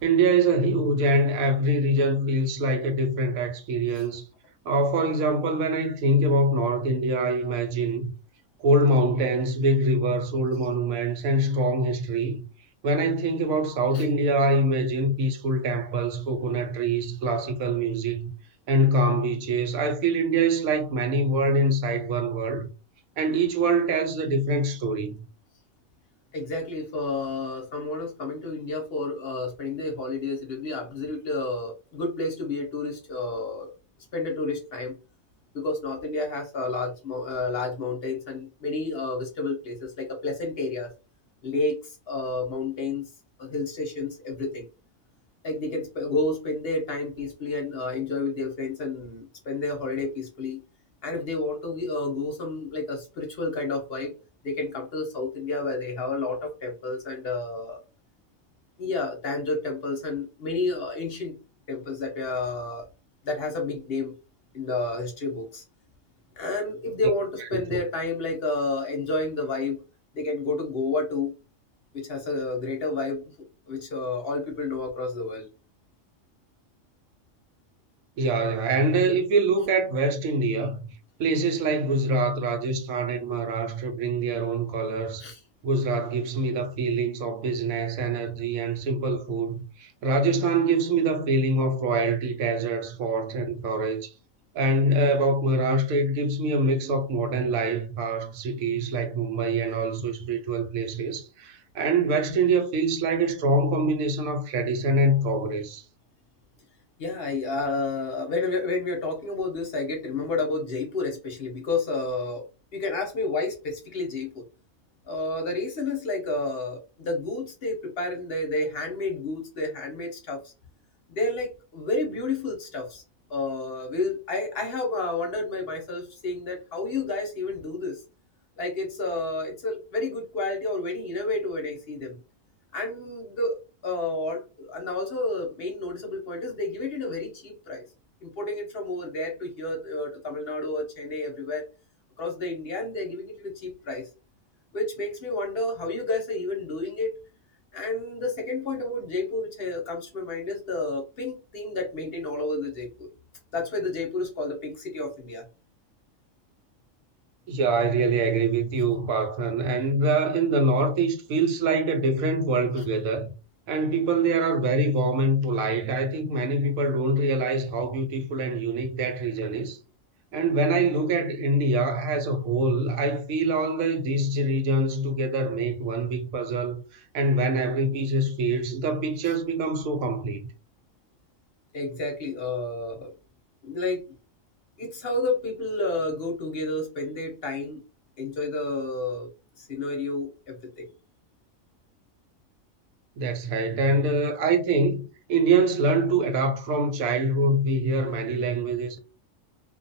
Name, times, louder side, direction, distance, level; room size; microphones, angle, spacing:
voice 1, 0.0-4.3 4.6-8.1 8.6-12.4 12.8-18.3 18.7-22.7 23.2-25.2 67.5-67.8 78.2-80.9 81.2-85.3 85.6-94.1 94.5-105.8 157.5-163.3 163.7-169.8 170.3-180.4 193.2-195.0 195.3-199.0, right 2 dB, 90° right, 1.0 m, -24 dB
voice 2, 26.3-33.7 34.1-34.9 35.5-40.9 41.4-43.0 43.4-44.7 45.4-50.6 51.0-54.1 54.4-57.8 58.8-61.4 61.7-62.9 63.2-64.1 64.5-65.6 66.4-69.8 70.1-71.3 71.9-73.2 73.7-75.5 85.2-85.4 107.0-112.4 112.7-114.4 115.1-120.5 121.1-123.0 123.3-128.0 128.6-132.2 132.7-137.8 138.2-141.7 142.2-144.1 144.7-147.1 147.7-153.1 153.5-155.5 179.2-179.3 181.7-183.1 183.6-184.0 184.8-187.8 188.2-189.3 189.6-190.9, left 2 dB, 55° left, 0.7 m, -30 dB
2.5 x 2.2 x 2.6 m
omnidirectional pair, 1.4 m